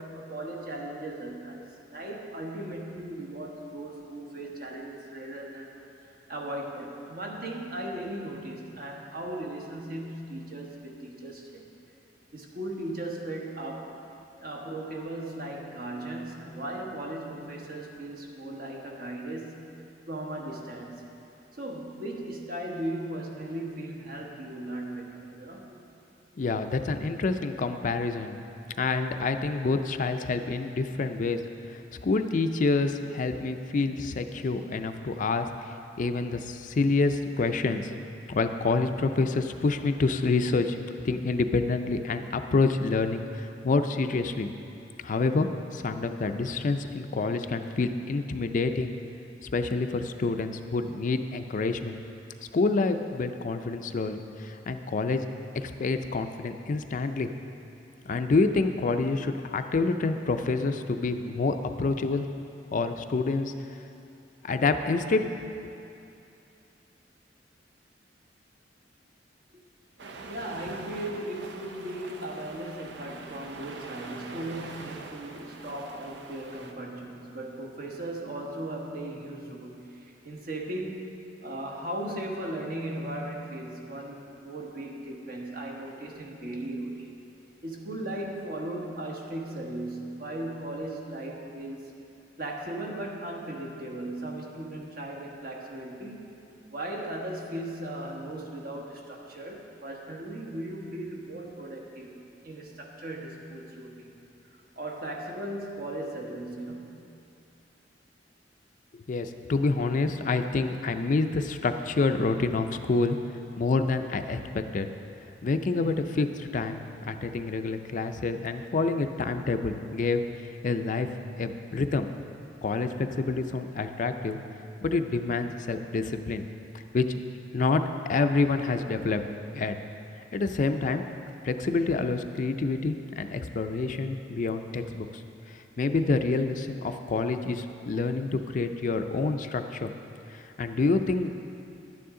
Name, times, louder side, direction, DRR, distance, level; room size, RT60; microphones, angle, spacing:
voice 1, 0.0-5.7 6.1-11.6 12.3-14.0 14.4-19.8 20.1-21.1 21.6-25.8 70.3-81.1 81.4-87.1 87.6-91.8 92.4-96.4 96.7-104.2 104.4-107.0, right 1 dB, 55° right, 0 dB, 1.3 m, -37 dB
voice 2, 26.4-28.4 28.8-31.4 31.7-35.5 36.0-37.9 38.3-40.8 41.0-44.5 45.0-48.9 49.4-52.0 52.5-55.2 55.5-57.3 58.1-62.3 62.7-63.5 64.4-65.3 109.1-113.2 113.6-114.9 115.4-120.2 120.6-121.1 121.4-122.1 122.6-124.4 124.8-126.5 126.9-127.1 127.5-129.2 129.5-129.8 130.3-131.0 131.4-135.1 135.5-139.9 140.3-141.4, left 3 dB, 45° left, 8 dB, 0.4 m, -27 dB
sound 1, 70.0-76.7, right 3 dB, 75° right, 0.7 m, -44 dB
12.0 x 9.5 x 3.7 m, 2.7 s
head